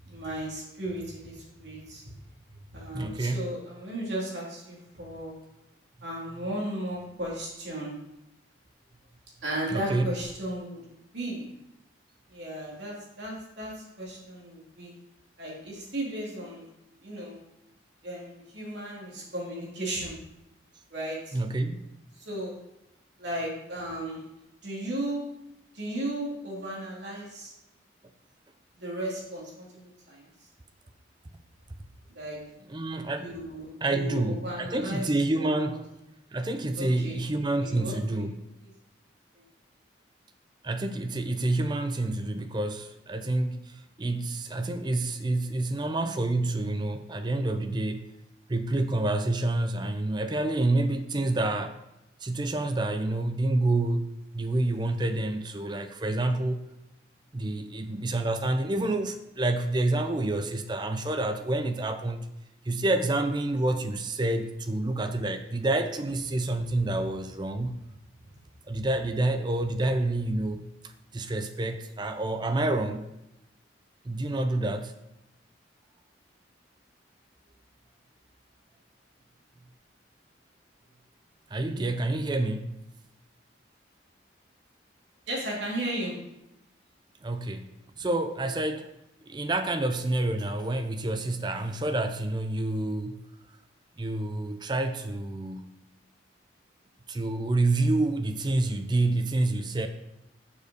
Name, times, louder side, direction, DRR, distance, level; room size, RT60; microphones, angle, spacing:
voice 1, 0.0-2.0 2.7-5.4 6.0-7.9 9.4-11.5 12.3-14.9 15.4-16.7 17.0-17.4 18.0-20.2 20.9-21.4 22.2-22.6 23.2-24.2 24.6-25.2 25.7-27.5 28.8-30.2 32.1-32.4 33.2-35.1 36.8-37.2 37.6-38.2 39.4-39.5 85.3-86.2, right 1 dB, 65° right, -4 dB, 2.8 m, -35 dB
voice 2, 2.9-3.5 9.7-10.1 21.3-21.9 32.7-33.3 33.8-35.8 36.3-38.4 40.6-48.1 48.5-51.8 52.2-56.6 57.3-62.2 62.6-67.8 68.7-73.0 74.1-74.9 81.5-82.8 87.2-88.9 89.3-93.2 94.0-95.8 97.1-99.9, right 2 dB, 25° right, 9 dB, 0.5 m, -28 dB
6.7 x 5.1 x 6.4 m, 0.89 s
head